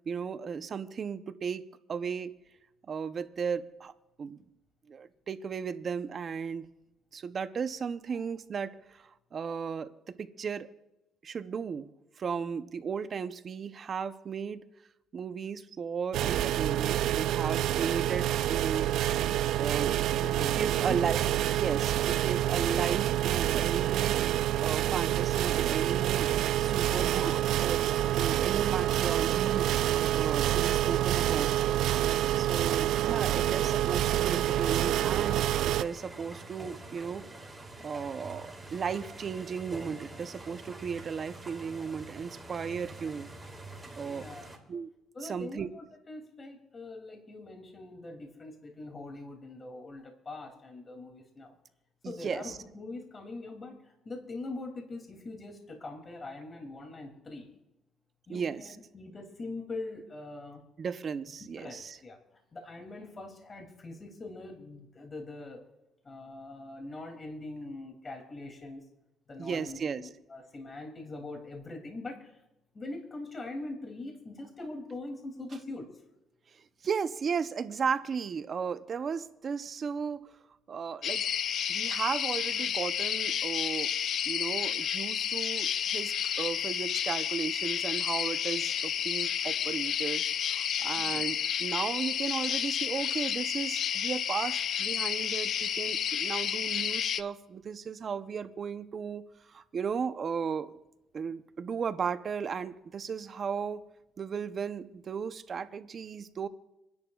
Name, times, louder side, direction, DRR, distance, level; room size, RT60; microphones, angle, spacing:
voice 1, 0.0-2.3 2.9-3.9 4.2-4.4 4.9-6.7 7.1-10.7 11.2-11.9 12.2-14.6 15.1-18.9 19.6-20.0 20.4-21.2 21.5-24.2 24.6-26.3 26.6-27.8 28.1-31.5 32.4-37.2 37.8-43.3 44.0-44.3 44.7-44.9 45.2-45.7 52.0-52.6 58.3-58.8 60.8-62.0 69.4-70.1 76.5-80.4 80.7-81.3 81.7-83.9 84.2-100.8 101.1-103.8 104.2-106.5, right 6 dB, 45° right, 11 dB, 0.7 m, -35 dB
sound 1, 16.1-35.8, right 13 dB, 75° right, 0.4 m, -27 dB
voice 2, 20.2-21.0 26.8-27.5 44.0-44.5 45.1-51.6 52.0-53.8 54.0-57.5 58.3-60.6 61.6-62.2 62.5-65.6 66.0-68.8 69.3-72.3 72.7-75.9 91.0-91.2, left 2 dB, 30° left, 2 dB, 2.7 m, -42 dB
sound 2, 34.1-44.6, right 2 dB, 15° right, 2.9 m, -46 dB
sound 3, 81.0-97.2, left 9 dB, 60° left, 0.5 m, -31 dB
28.5 x 10.5 x 2.4 m, 0.92 s
cardioid pair, 90°, 0 cm